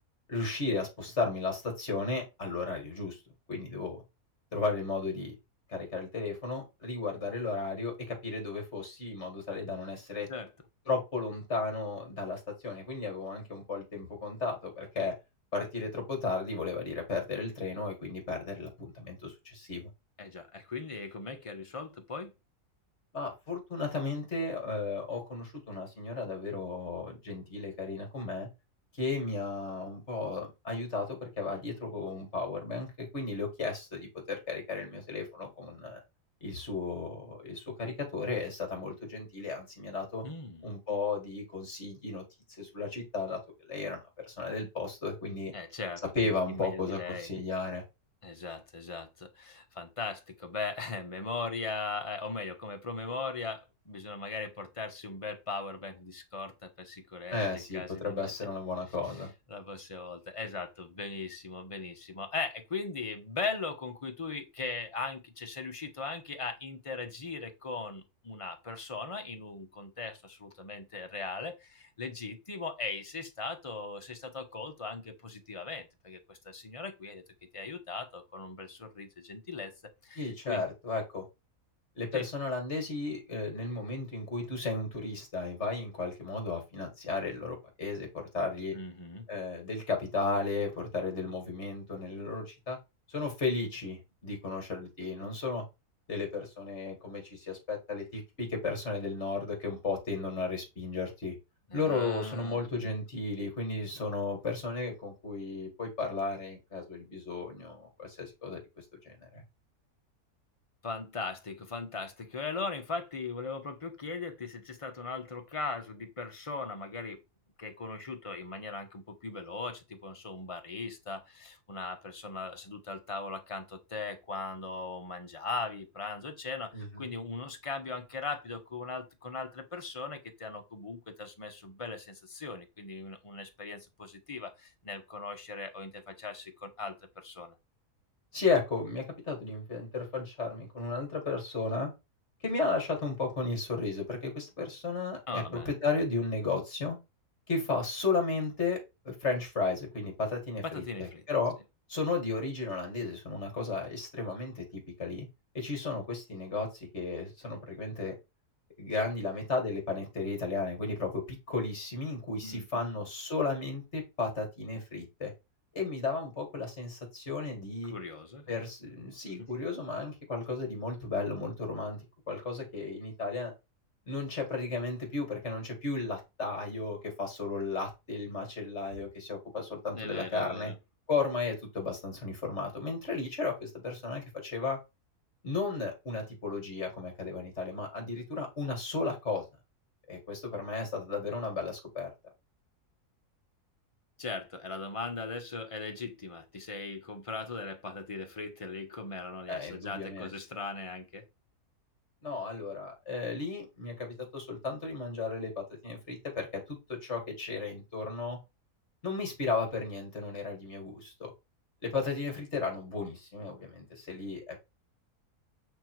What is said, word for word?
riuscire a spostarmi la stazione all'orario giusto. Quindi devo trovare il modo di caricare il telefono, riguardare l'orario e capire dove fossi in modo tale da non essere Certo. troppo lontano dalla stazione. Quindi avevo anche un po' il tempo contato, perché partire troppo tardi voleva dire perdere il treno e quindi perdere l'appuntamento successivo. Eh già, e quindi com'è che hai risolto poi? Ma fortunatamente, uhm, ho conosciuto una signora davvero gentile e carina con me, che mi ha un po' aiutato perché aveva dietro un power bank e quindi le ho chiesto di poter caricare il mio telefono con il suo il suo caricatore, è stata molto gentile, anzi mi ha dato Mh. un po' di consigli, notizie sulla città, dato che lei era una persona del posto e quindi Eh certo, sapeva chi un po' meglio di cosa lei. consigliare. Esatto, esatto. Fantastico. Beh, memoria ehm, o meglio come promemoria bisogna magari portarsi un bel power bank di scorta per sicurezza Eh in sì, casi di potrebbe essere una buona cosa. la prossima volta. Esatto, benissimo, benissimo. Eh, e quindi bello con cui tu i che anche cioè sei riuscito anche a interagire con una persona in un contesto assolutamente reale, legittimo e sei stato sei stato accolto anche positivamente, perché questa signora qui ha detto che ti ha aiutato con un bel sorriso e gentilezze. Sì, Quindi certo, ecco. Le sì, persone olandesi, ehm, nel momento in cui tu sei un turista e vai in qualche modo a finanziare il loro paese, portargli, mh-mh, ehm, del capitale, portare del movimento nelle loro città, sono felici di conoscerti, non sono delle persone come ci si aspetta, le tipiche persone del nord che un po' tendono a respingerti. Loro sono ah. molto gentili, quindi sono persone con cui puoi parlare in caso di bisogno, qualsiasi cosa di questo genere. Fantastico, fantastico. E allora infatti volevo proprio chiederti se c'è stato un altro caso di persona, magari che hai conosciuto in maniera anche un po' più veloce, tipo non so, un barista, una persona seduta al tavolo accanto a te quando mangiavi, pranzo e cena, Mh-mh. quindi uno scambio anche rapido con alt con altre persone che ti hanno comunque trasmesso belle sensazioni, quindi un un'esperienza positiva nel conoscere o interfacciarsi con altre persone. Sì, ecco, mi è capitato di inf interfacciarmi con un'altra persona che mi ha lasciato un po' con il sorriso, perché questa persona è Ah, bene. proprietario di un negozio che fa solamente french fries, quindi patatine Patatine fritte, fritte, sì. però sono di origine olandese, sono una cosa estremamente tipica lì e ci sono questi negozi che sono praticamente grandi la metà delle panetterie italiane, quindi proprio piccolissimi, in cui si Mh-mh. fanno solamente patatine fritte. E mi dava un po' quella sensazione di Curioso. pers mhmm, sì, curioso, ma anche qualcosa di molto bello, molto romantico, qualcosa che in Italia non c'è praticamente più, perché non c'è più il lattaio che fa solo il latte, il macellaio che si occupa soltanto È della vero, è vero. carne. Qua ormai è tutto abbastanza uniformato, mentre lì c'era questa persona che faceva non una tipologia come accadeva in Italia, ma addirittura una sola cosa. E questo per me è stata davvero una bella scoperta. Certo, e la domanda adesso è legittima: ti sei comprato delle patatine fritte lì com'erano? Le hai Eh, assaggiate cose indubbiamente. strane anche? No, allora, ehm, lì mi è capitato soltanto di mangiare le patatine fritte perché tutto ciò che c'era intorno non mi ispirava per niente, non era di mio gusto. Le patatine fritte erano buonissime, ovviamente, se lì è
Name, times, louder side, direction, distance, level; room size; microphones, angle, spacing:
voice 1, 0.3-3.2 3.5-4.0 4.5-5.4 5.7-10.3 10.9-15.1 15.5-19.9 23.1-28.5 29.0-36.0 36.4-40.2 40.6-42.2 42.6-43.4 43.7-45.5 46.1-47.8 57.3-59.3 80.2-81.2 82.0-88.1 88.3-88.8 89.3-92.8 93.1-95.6 96.1-101.4 101.7-108.6 109.0-109.4 126.7-127.0 138.3-141.9 142.4-147.0 147.5-148.8 149.0-151.5 151.9-155.3 155.5-158.2 158.8-165.3 165.7-167.9 168.5-173.5 174.1-180.7 181.1-184.8 185.4-189.4 190.1-192.1 199.5-200.3 202.2-208.4 209.0-211.3 211.8-214.6, left 4 dB, 45° left, 2.2 m, -34 dB
voice 2, 20.2-22.3 40.2-40.7 45.5-47.3 48.2-58.3 59.1-59.2 59.5-77.2 77.5-79.7 80.0-80.7 82.1-82.3 88.7-89.3 101.7-102.6 110.8-117.2 117.6-137.6 145.3-145.7 150.6-151.2 162.4-162.9 167.9-168.4 169.4-169.5 179.9-180.8 194.2-201.2, left 4 dB, 25° left, 0.8 m, -39 dB
8.3 x 2.8 x 4.6 m
omnidirectional pair, 1.6 m